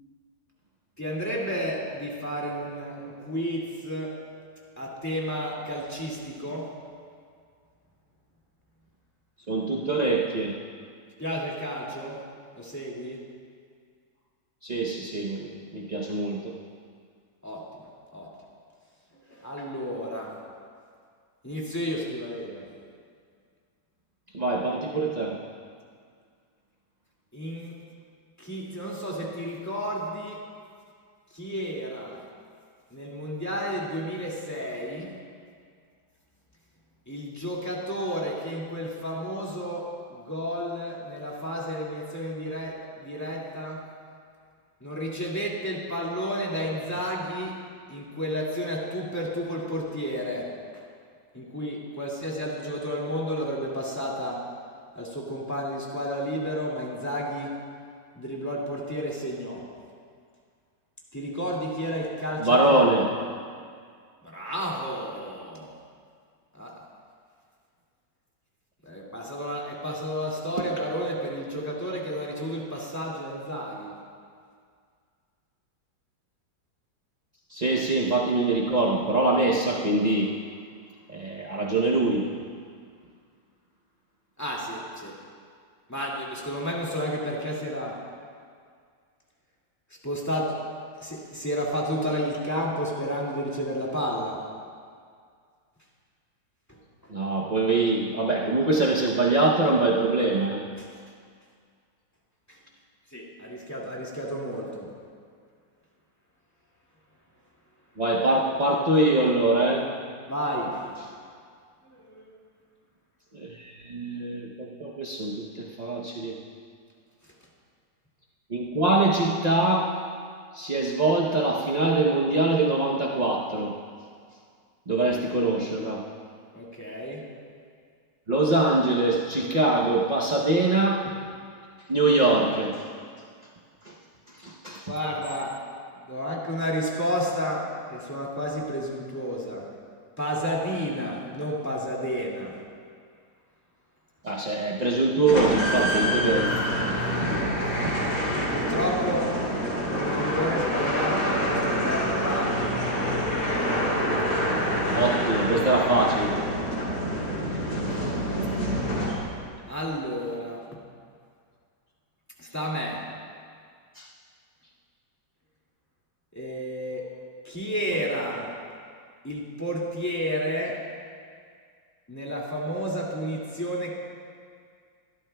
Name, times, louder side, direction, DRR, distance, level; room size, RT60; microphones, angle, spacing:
voice 1, 1.0-4.2 4.8-6.7 11.2-12.2 12.6-13.2 17.4-17.8 18.1-18.3 19.1-20.3 21.4-22.7 27.3-27.8 28.4-30.4 31.3-32.2 32.9-35.1 37.1-43.8 44.8-47.6 47.9-50.5 50.7-50.8 51.3-54.4 54.9-57.5 58.1-59.6 61.1-63.0 64.2-65.7 66.5-66.8 68.9-73.9 84.4-85.2 85.9-88.0 90.0-90.6 91.0-94.4 96.7-96.8 102.5-102.6 103.1-104.9 110.3-110.9 111.8-112.3 126.5-127.2 134.9-135.6 136.1-139.7 140.2-142.5 146.9-147.9 148.5-149.3 149.9-154.3 159.7-160.8 162.4-163.0 166.3-167.1 167.4-168.5 169.2-170.8 172.1-173.9, equal, 10° left, -4 dB, 1.9 m, -31 dB
voice 2, 9.5-10.6 14.6-16.5 24.3-25.4 62.4-63.1 77.5-80.3 81.1-82.3 97.1-100.7 108.0-109.9 113.3-116.4 118.5-120.0 120.5-123.8 124.9-126.1 128.3-131.1 131.9-132.9 133.8-134.0 134.4-134.9 144.2-146.6 147.2-147.4 154.9-156.6 157.5-158.2 163.9-164.1, right 2 dB, 55° right, -3 dB, 0.4 m, -24 dB
sound 1, 145.3-159.5, equal, 65° left, 3.6 m, -27 dB
24.0 x 12.5 x 2.2 m, 2.1 s
omnidirectional pair, 2.0 m